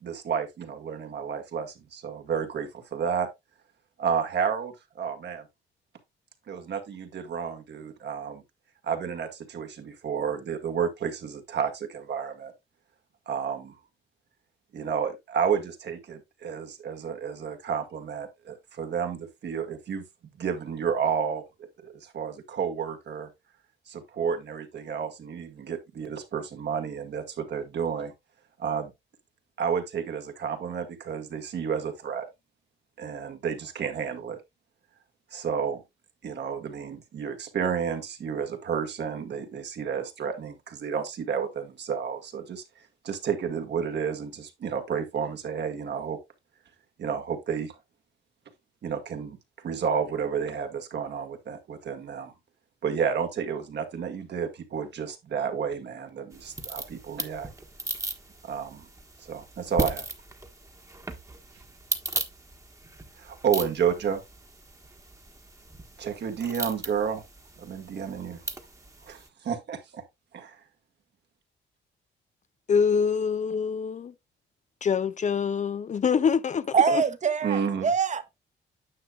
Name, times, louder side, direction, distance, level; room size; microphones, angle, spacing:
voice 1, 0.0-3.3 4.0-5.5 6.5-8.4 8.8-12.5 13.3-13.7 14.7-20.0 20.4-23.3 23.9-28.1 28.6-28.9 29.6-32.3 33.0-34.4 35.3-35.8 36.2-42.6 43.0-46.2 47.0-47.8 48.8-49.4 49.6-52.3 52.8-57.5 58.4-58.9 59.2-60.1 63.2-64.2 66.0-67.2 67.6-68.4 69.1-70.0 70.3-70.6 77.4-77.9, right 7 dB, 60° right, 1.9 m, -31 dB
sound 1, 56.3-69.3, right 2 dB, 15° right, 1.4 m, -37 dB
voice 2, 72.7-74.1 74.8-77.0, left 6 dB, 40° left, 0.5 m, -25 dB
voice 3, 76.7-78.3, right 6 dB, 35° right, 1.2 m, -24 dB
9.6 x 6.7 x 2.4 m
cardioid pair, 90°, 20 cm